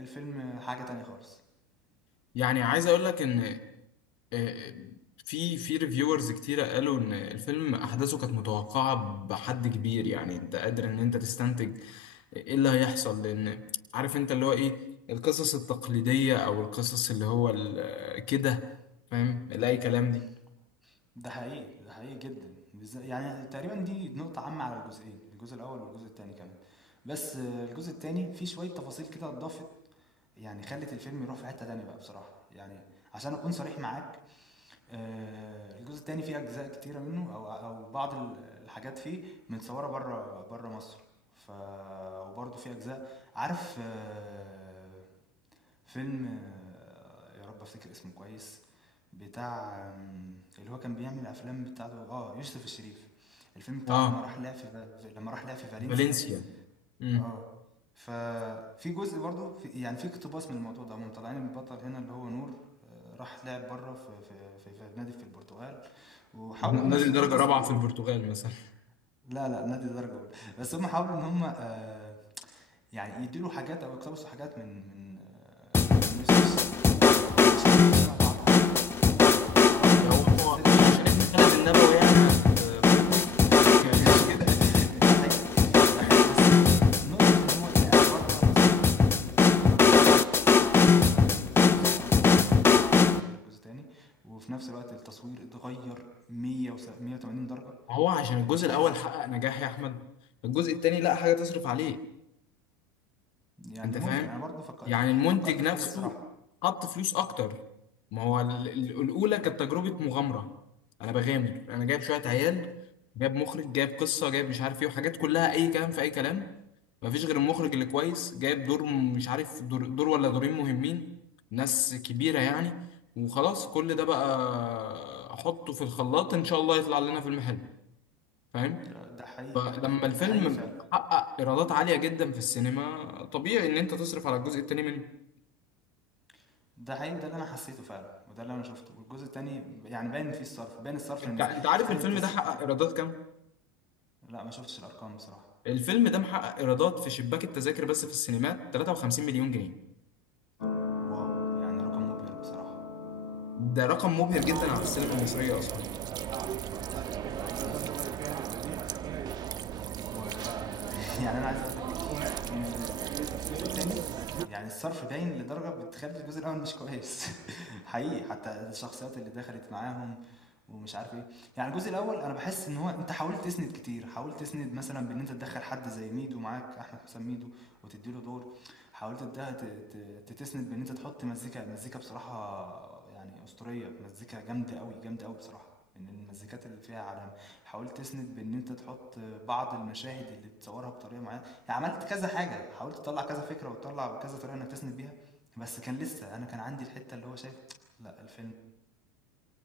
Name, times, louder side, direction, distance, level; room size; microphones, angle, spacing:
voice 1, 0.0-1.4 20.8-29.6 30.4-34.0 34.3-41.0 41.3-45.1 45.9-56.2 57.1-57.4 58.0-62.6 62.8-67.6 69.2-76.9 77.2-78.6 79.5-81.2 83.9-88.9 89.2-90.4 90.9-96.0 96.3-97.7 98.4-98.9 103.6-104.9 105.4-106.1 128.8-129.6 130.1-130.7 136.3-136.4 136.8-142.3 144.3-145.5 151.0-152.8 157.2-158.2 160.1-164.0 164.4-185.7 186.0-195.1 195.5-197.6 198.0-198.5, equal, ahead, 6.2 m, -39 dB
voice 2, 2.3-3.6 4.3-5.0 5.3-13.6 13.9-14.8 15.1-18.6 19.1-20.3 53.9-54.1 55.8-56.5 57.0-57.3 66.6-68.6 80.0-84.6 86.0-86.2 97.9-100.0 100.4-102.0 103.8-104.3 104.9-106.2 106.6-107.6 108.1-110.5 111.0-112.7 113.2-116.5 117.0-121.1 121.5-122.8 123.2-127.7 128.5-128.8 129.5-130.6 130.9-135.1 141.2-143.2 145.6-149.7 153.6-155.9, left 10 dB, 55° left, 2.4 m, -29 dB
sound 1, 75.7-93.2, left 5 dB, 20° left, 1.6 m, -21 dB
sound 2, 150.6-157.6 158.5-158.6, left 4 dB, 80° left, 5.6 m, -37 dB
sound 3, 154.3-164.5, right 9 dB, 40° right, 1.5 m, -35 dB
28.0 x 27.5 x 6.2 m
hypercardioid pair, 85°, 11 cm